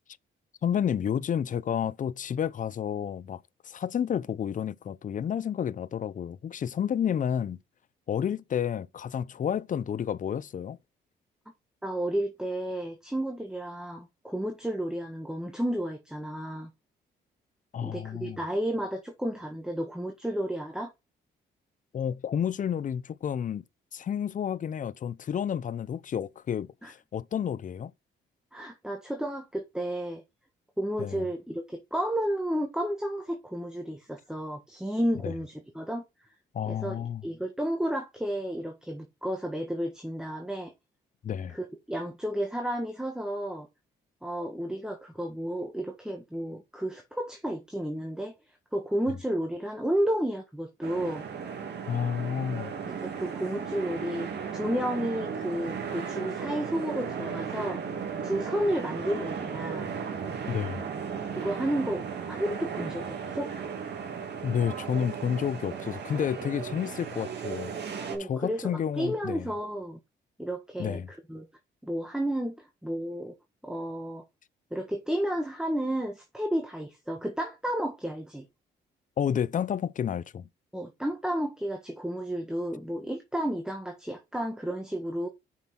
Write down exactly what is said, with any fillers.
선배님, 요즘 제가 또 집에 가서 막 사진들 보고 이러니까 또 옛날 생각이 나더라고요. 혹시 선배님은 어릴 때 가장 좋아했던 놀이가 뭐였어요? 나 어릴 때 친구들이랑 고무줄 놀이 하는 거 엄청 좋아했잖아. 근데 그게 아, 나이마다 조금 다른데 너 고무줄 놀이 알아? 어, 고무줄 놀이는 조금 생소하긴 해요. 전 들어는 봤는데 혹시 어, 그게 어떤 놀이예요? 나 초등학교 때 네, 고무줄 이렇게 검은 검정색 고무줄이 있었어. 긴 네. 고무줄이거든. 그래서 아, 이걸 동그랗게 이렇게 묶어서 매듭을 진 다음에 네. 그 양쪽에 사람이 서서 어 우리가 그거 뭐 이렇게 뭐 그 스포츠가 있긴 있는데 그 네. 고무줄 놀이를 하는 운동이야 그것도. 아, 그래서 그 고무줄 놀이 두 명이 그 그 줄 사이 속으로 들어가서 두 선을 만드는 거야. 네. 그거 하는 거 그것도 본 적이 없어? 네, 저는 본 적이 없어서. 근데 되게 재밌을 것 같아요. 어, 저 그래서 같은 막 경우, 네, 뛰면서 이렇게 네, 그 뭐 하는 뭐 어 이렇게 뛰면서 하는 스텝이 다 있어. 그 땅 따먹기 알지? 어, 네, 땅 따먹기는 알죠. 어, 땅 따먹기 같이 고무줄도 뭐 일 단, 이 단 같이 약간 그런 식으로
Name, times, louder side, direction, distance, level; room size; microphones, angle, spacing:
voice 1, 0.6-7.6 8.1-10.8 17.7-18.4 21.9-23.6 23.9-27.9 31.0-31.3 35.2-35.4 36.5-37.2 41.2-41.6 51.9-52.7 60.5-60.9 64.4-69.5 70.8-71.1 79.2-80.5, left 8 dB, 40° left, 0.5 m, -30 dB
voice 2, 11.8-16.7 17.8-20.9 26.8-26.9 28.5-30.2 30.8-36.0 36.7-40.7 41.5-43.7 44.2-48.3 48.7-51.2 52.9-57.8 58.2-59.9 61.3-63.5 68.1-70.0 70.4-71.4 71.8-73.3 73.6-74.2 74.7-78.4 80.7-85.3, equal, 5° right, 1.4 m, -32 dB
sound 1, 50.8-68.2, right 6 dB, 60° right, 2.4 m, -35 dB
6.0 x 5.6 x 4.4 m
cardioid pair, 90°, 20 cm